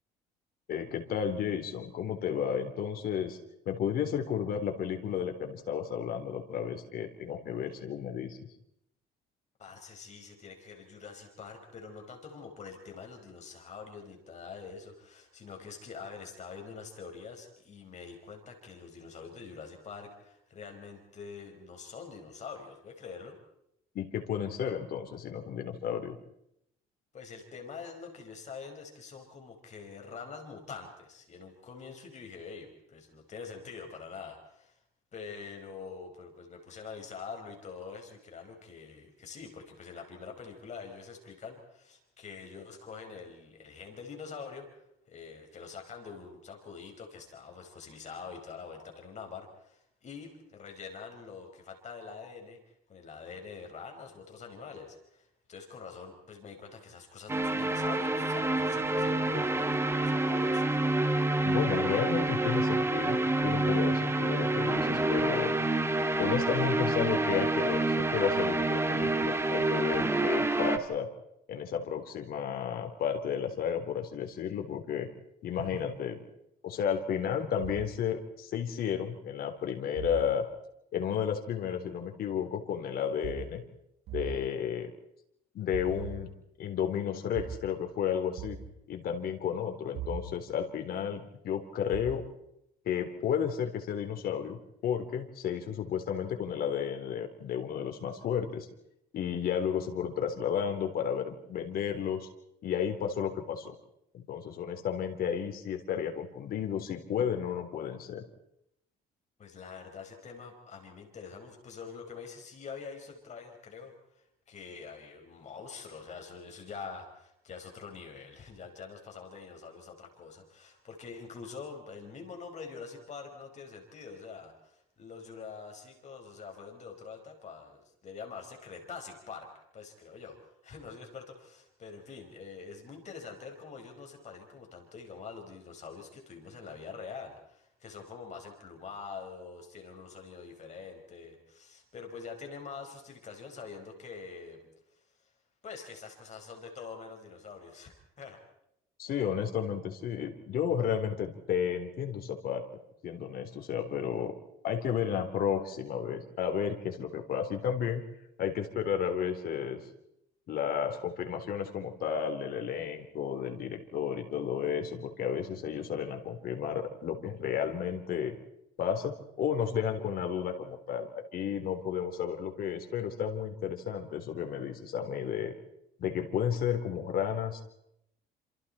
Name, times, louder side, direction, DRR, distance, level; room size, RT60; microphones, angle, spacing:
voice 1, 0.7-3.4 3.7-8.5 23.9-26.2 61.4-65.5 66.2-71.1 71.5-75.1 75.4-76.2 76.6-80.5 80.9-83.6 84.1-84.9 85.5-86.3 86.6-88.6 88.9-92.2 92.9-98.7 99.1-102.3 102.6-103.7 104.3-108.3 149.0-152.6 153.0-154.3 154.6-158.0 158.4-159.8 160.5-168.4 168.8-175.5 176.0-177.6, left 8 dB, 65° left, 5 dB, 3.7 m, -32 dB
voice 2, 9.6-23.4 27.1-34.8 35.1-44.7 45.1-52.6 52.9-60.6 109.4-144.6 145.2-145.3 145.6-148.4, left 5 dB, 45° left, 3 dB, 5.2 m, -45 dB
sound 1, 57.3-70.8, right 2 dB, 15° right, 1.8 m, -28 dB
sound 2, 75.6-75.8 77.6-77.9 80.0-80.2 83.2-83.5 84.1-84.4 85.7-86.2 87.3-87.6 88.4-88.7 89.9-90.2 91.9-92.2, right 7 dB, 85° right, 4.6 m, -39 dB
29.0 x 27.0 x 4.4 m, 0.78 s
cardioid pair, 110°, 17 cm